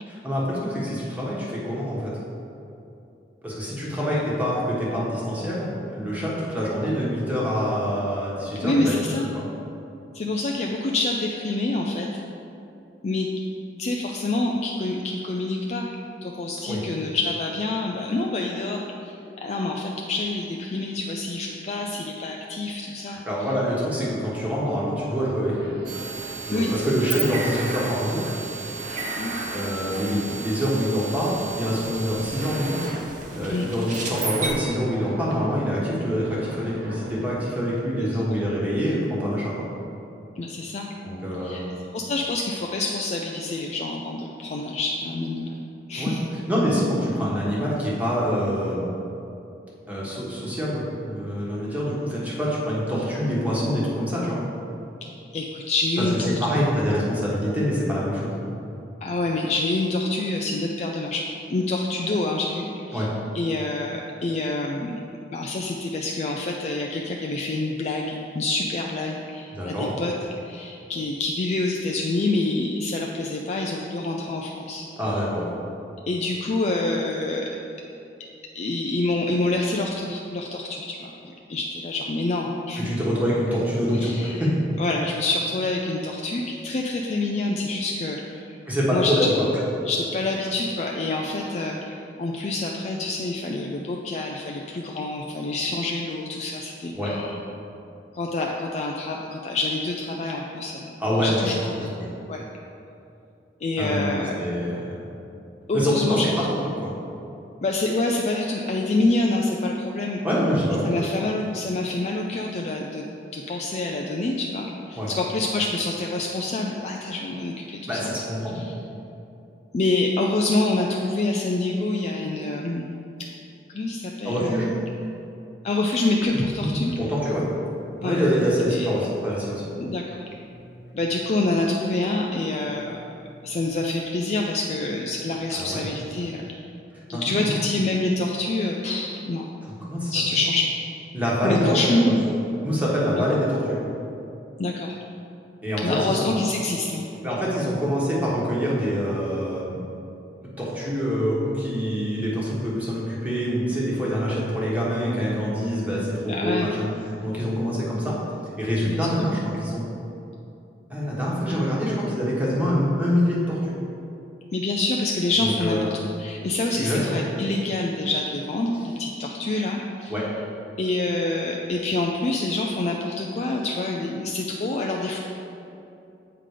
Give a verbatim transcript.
Ah mais après le truc, c'est que si tu travailles, tu fais comment, en fait? Parce que si tu travailles, que tu es pas que tu es pas en distanciel, le chat toute la journée de huit heures à dix-huit Oui, heures, il mais va c'est être ça. chez toi. C'est pour ça qu'il y a beaucoup de chats déprimés, en fait, mais tu sais, forcément, qui co qui communiquent pas. Donc on se dit Oui. que notre chat va bien, bah non, bah il dort. Ah non, mais en fait, ton chat, il est déprimé, tu vois? S'il joue pas, s'il est pas actif, tout ça. Alors voilà, le truc, c'est que quand tu rentres, normalement, tu dois jouer avec lui. Le parce que Oui. le chat, il dort dix-huit heures par jour. Heu, les les heures où il dort pas, il reste combien d'heures? six heures en tout? Heu, il dort Mmh. dix-huit heures par jour, les six heures où il dort pas, normalement, il est actif, tu dois être actif avec lui. Si tu es pas actif avec lui les heures où il est réveillé, prends pas le chat, quoi. Bah c'est ça. Donc heu C'est pour ça, je pense qu'il faut responsabiliser les gens avant de prendre un chien, un animal. Ouais. Non, mais sinon, tu prends un animal qui est pas, heu heu, so sociable, heu, j'ai envie de dire, du coup, enfin, je sais pas, tu prends une tortue, des poissons, des trucs comme ça, tu vois? Écoute, j'ai eu Parce une que c'est pareil, tortue. tu as des responsabilités, mais c'est pas la même chose. Ah ouais, mais j'ai eu une tortue, heu, c'est une autre paire de manches. Une tortue d'eau, hein, j'ai eu Ouais. et heu et hem, bah ça, c'était parce qu'en fait, heu, il y a quelqu'un qui avait fait une blague, une super blague à des D'accord. potes qui qui vivaient aux États-Unis, mais ça leur plaisait pas, ils ont voulu rentrer en France Ah d'accord. et du coup, heu, i ils m'ont ils m'ont laissé leur tor leur tortue, tu vois? Et j'étais là genre: «Mais non!» Puis tu t'es retrouvé avec une tortue d'eau dessus. Voilà, je me suis retrouvée avec une tortue qui est très, très, très mignonne. C'est juste que Mais c'est pas moi, le j'ai problème, quoi. j'ai pas l'habitude, quoi et en fait, heu, en plus, après, tu sais, il fallait le bocal, il fallait plus grand, il fallait changer l'eau, tout ça, c'était Ouais. quand tu as quand tu as un tra quand tu as j'avais deux travails en plus, heu, Ah ouais, j'ai non, toujours mais ouais et Ah ouais, non, mais heu c'est mais son heureusement, tortue est pas j'ai trop cool, quoi. bah c'est ouais, c'est pas du tout elle était mignonne, hein, c'est pas le problème Ouais, ouais, j'ai et pas de ça m'a problème. fait mal ça m'a fait mal au cœur de la de de penser à la donner, tu vois? Parce Ouais. qu'en plus, moi, je me sentais responsable: «Ah tu sais, je vais m'en occuper, tout Bah, ça». ça se comprend. Mais heureusement, on a trouvé à San Diego, il y a une, hem, comment ça Un s'appelle? refuge? Heu, un refuge, mais que pour tortues. Pour tortue, ouais. Ouais, Ouais il y a il y a cette et histoire aussi, ouais, ça aussi. d'accord. Bah du coup, on en a trouvé un et heu, ça nous a fait plaisir parce que c'est de la Ah ouais. responsabilité, heu, donc tu vois, tu te dis même les tortues, heu, non, Co comment ça si tu s'appelle? changes La ou les vallée des tortues, je pense. cochons. Nous, ça s'appelle la vallée des tortues. D'accord. Et en fait, Bah ils heureusement sont qu'ils existent, hein. mais en fait, ils ont commencé par recueillir des, heu, tortues, heu, ou qui les personnes pouvaient plus s'en occuper ou tu sais, des fois, ils en achètent pour les gamins et quand elles grandissent, bah, c'est trop beau, Ouais. machin, donc ils ont commencé comme ça et résultat, Ils maintenant, je ont crois qu'ils ont ah la dernière fois que j'ai regardé, je crois qu'ils avaient quasiment un un millier de tortues. Mais bien sûr, parce que les gens Donc font n'importe quoi heu, et ça aussi, ça devrait exactement. être illégal déjà de les vendre, les petites tortues là Ouais. et heu et puis en plus, les gens font n'importe quoi, tu vois? Ils c'est trop, alors des fois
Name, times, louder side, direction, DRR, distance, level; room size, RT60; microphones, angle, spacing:
voice 1, 0.1-2.1 3.4-9.4 16.7-16.8 23.1-25.7 26.4-28.3 29.5-39.5 41.0-41.7 46.0-46.2 46.5-48.9 49.9-54.4 56.4-58.4 62.9-63.1 69.5-69.9 75.0-75.5 82.8-84.5 88.7-89.3 96.9-97.1 101.0-101.6 102.0-102.1 103.8-105.0 105.7-106.4 106.8-106.9 110.2-110.9 114.9-115.1 117.9-118.6 124.2-124.7 127.0-127.5 128.0-129.6 135.5-135.8 137.1-137.6 139.8-140.1 141.1-142.0 142.6-143.8 145.6-146.2 147.2-149.8 150.6-156.9 157.2-158.2 158.6-159.8 160.9-163.7 165.4-166.0 166.7-167.2 170.1-170.2, equal, 10° right, -6 dB, 1.4 m, -25 dB
voice 2, 8.6-9.3 10.1-12.2 13.0-13.5 13.8-15.9 16.2-23.2 26.5-26.7 29.1-29.4 33.5-33.7 38.0-38.4 40.4-40.9 41.4-41.6 41.9-45.6 45.9-46.2 55.0-56.6 59.0-61.2 61.5-63.1 63.3-65.0 65.3-70.1 70.4-74.8 76.1-77.5 78.5-82.9 84.0-84.4 84.8-88.6 88.9-89.3 89.9-97.4 98.1-100.9 101.2-101.9 102.3-102.4 103.6-104.3 105.7-106.2 107.6-110.2 110.8-113.1 113.3-118.1 118.5-118.7 119.7-122.9 123.7-124.8 125.6-126.9 128.0-128.2 128.7-128.9 129.8-130.2 130.9-133.0 133.4-136.5 137.1-139.5 140.1-140.7 141.4-142.2 143.2-143.3 144.6-145.0 145.8-147.1 156.3-156.7 158.9-159.3 164.5-165.9 166.2-170.1 170.8-175.2, left 2 dB, 40° left, 0 dB, 0.4 m, -26 dB
city street cafe outside seating area, 25.5-37.2, right 1 dB, 75° right, 0.9 m, -42 dB
sound 1, 25.9-34.5, right 3 dB, 45° right, 0.9 m, -33 dB
sound 2, 126.2-129.7 130.1-131.9 132.2-134.0 134.4-136.2, equal, 65° left, 1.0 m, -39 dB
7.9 x 3.8 x 4.9 m, 2.7 s
head